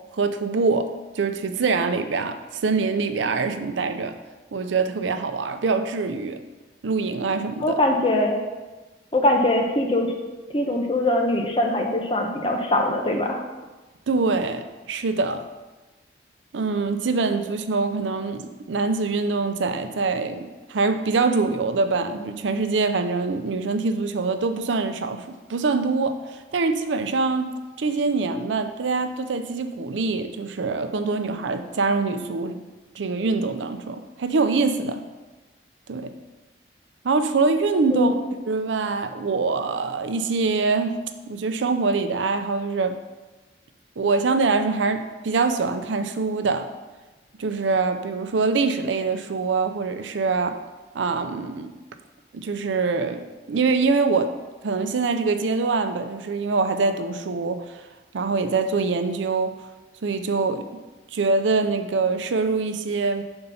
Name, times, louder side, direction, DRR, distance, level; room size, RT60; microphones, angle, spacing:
voice 1, 0.1-4.2 4.5-6.4 6.8-7.8 14.1-15.5 16.5-25.2 25.5-32.6 32.9-35.0 35.9-36.1 37.0-38.1 38.5-41.0 41.3-43.0 44.0-46.7 47.4-50.6 50.9-51.7 52.3-54.3 54.6-57.8 58.1-59.6 60.0-60.8 61.1-63.2, right 4 dB, 85° right, 8 dB, 0.5 m, -24 dB
voice 2, 7.6-8.4 9.1-10.1 10.5-13.4 37.9-38.2, left 1 dB, 30° left, 1 dB, 0.8 m, -22 dB
5.4 x 4.4 x 5.6 m, 1.2 s
head